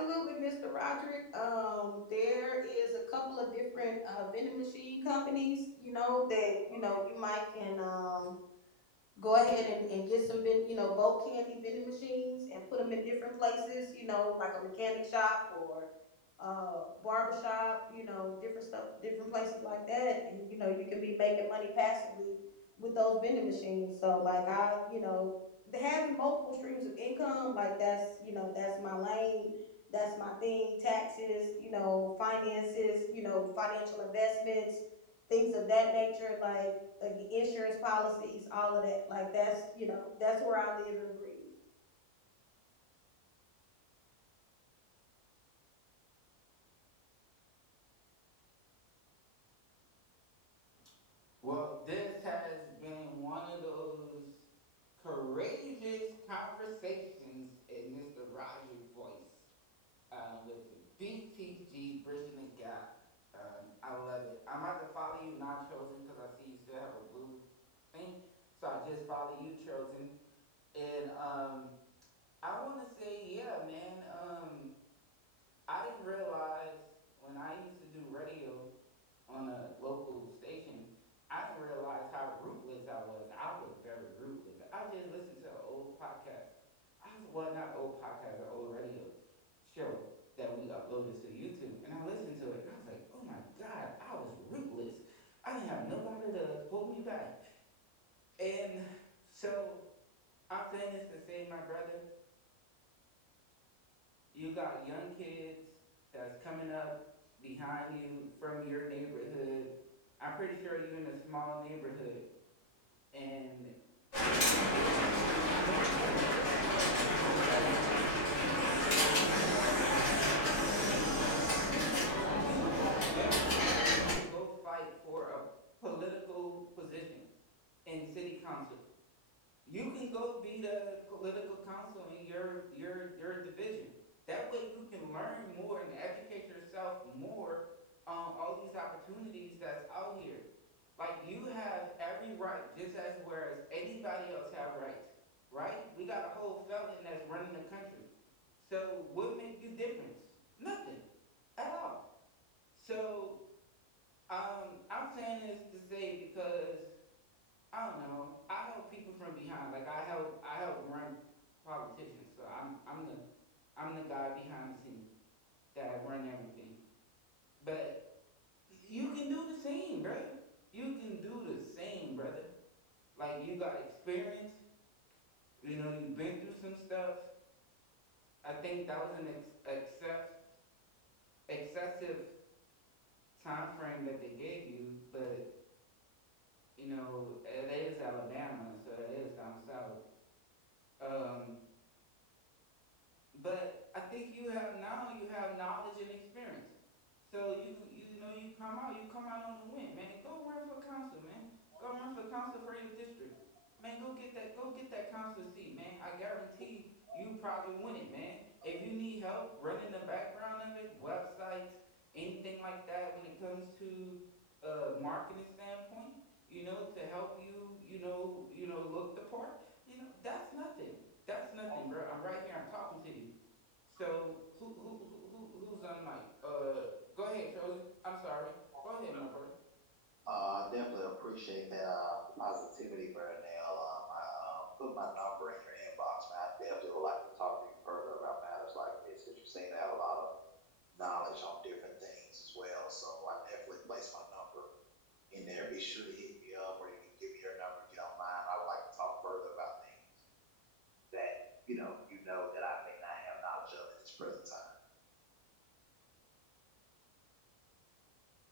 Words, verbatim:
Absolutely, Mister Roderick. Um, there is a couple of different uh, vending machine companies, you know, that you know you might can um, go ahead and, and get some, you know, bulk candy vending machines and put them in different places, you know, like a mechanic shop or uh, barber shop, you know, different stuff, different places like that. And, you know, you can be making money passively with those vending machines. So, like, I, you know, having multiple streams of income, like, that's, you know, that's my lane. That's my thing. Taxes, you know, finances, you know, financial investments, things of that nature, like, like insurance policies, all of that. Like that's, you know, that's where I live and breathe. Well, this has been one of those courageous conversations in Mister Roderick voice um, with the B T G Bridging the Gap. Um, I love it. I'm about to follow you, not Chosen, because I see you still have a blue thing. So I just follow you, Chosen. And um, I want to say, yeah, man, um, I realized when I used to do radio on a local station, I didn't realize how rootless I was. I was very rootless. I just listened to an old podcast. I was, well, not old podcast, an old radio show that we uploaded to YouTube. And I listened to it, and I was like, oh my God, I was rootless. I didn't have nobody to hold me back. And so I'm saying this to say, my brother, you got young kids that's coming up behind you from your neighborhood. I'm pretty sure you're in a small neighborhood. And go fight for a political position in city council. You can go be the political council in your your your division. That way you can learn more and educate yourself more on all these opportunities that's out here. Like, you have every right, just as whereas anybody else have rights, right? We got a whole felon that's running the country. So what makes you different? Nothing at all. So um, I'm saying this to say because I don't know. I help people from behind. Like I help, I help run politicians. So I'm, I'm the, I'm the guy behind the scene that run everything. But you can do the same, brother. You can do the same, brother. Like you got experience. You know, you've been through some stuff. I think that was an ex- accept, excessive time frame that they gave you, but. You know, it is Alabama, so it is down south. Um, but I think you have now you have knowledge and experience. So you you know you come out you come out on the win, man. Go run for council, man. Go run for council for your district, man. Go get that go get that council seat, man. I guarantee you probably win it, man. If you need help running the background of it, websites, anything like that, when it comes to uh, marketing standpoint. You know, to help you, you know, you know, look the part, you know, that's nothing. That's nothing, bro. I'm right here. I'm talking to you. So who who who who's on mic? Uh, go ahead, Chosen. I'm sorry. Go ahead, my brother. Uh, I definitely appreciate that uh, positivity, Bernal. Um, I uh, put my number in your inbox, man. I definitely would like to talk to you further about matters like this, because you seem to have a lot of knowledge on different things as well. So I definitely place my number in there. Be sure to hit me up, or you can give me your number if you don't mind. I would like to talk further about things that you know you know that I may not have knowledge of at this present time.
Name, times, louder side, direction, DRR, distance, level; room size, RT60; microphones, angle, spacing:
voice 1, 0.0-8.3 9.2-15.8 16.4-22.3 22.8-25.3 25.7-29.5 29.9-34.8 35.3-36.7 37.0-41.4, left 3 dB, 85° left, 0 dB, 1.4 m, -34 dB
voice 2, 51.4-54.4 55.0-59.2 60.1-62.8 63.3-67.4 67.9-68.1 68.6-70.1 70.7-71.7 72.4-74.7 75.7-76.8 77.2-78.7 79.3-80.8 81.3-86.4 87.0-89.1 89.6-90.0 90.4-97.6 98.4-99.8 100.5-102.0 104.3-105.6 106.1-106.9 107.4-109.7 110.2-112.2 113.1-113.7 114.2-115.3 115.6-118.5 119.0-120.2 122.3-125.4 125.8-127.2 127.9-128.8 129.7-133.9 134.3-137.6 138.1-140.4 141.0-145.0 145.5-148.0 148.6-150.1 150.6-151.0 151.6-152.0 152.8-153.4 154.3-156.8 157.7-161.1 161.6-163.2 163.8-165.0 165.7-166.7 167.6-167.9 168.7-170.3 170.7-172.5 173.1-174.5 175.6-177.3 178.4-179.4 179.6-180.2 181.5-182.2 183.4-185.4 186.8-190.0 191.0-191.5 193.3-196.6 197.3-201.4 201.8-203.3 203.8-206.8 207.1-211.8 212.1-214.2 214.6-216.1 216.5-221.0 221.3-223.2 223.9-226.9 227.2-228.5 228.8-229.5, right 1 dB, ahead, -7 dB, 1.0 m, -43 dB
sound 1, 114.1-124.1, equal, 55° left, 1.8 m, -31 dB
voice 3, 230.2-240.3 240.9-244.6 245.3-250.0 251.1-251.4 251.7-254.7, right 1 dB, 75° right, -1 dB, 0.5 m, -43 dB
3.6 x 2.5 x 3.3 m, 0.78 s
omnidirectional pair, 1.6 m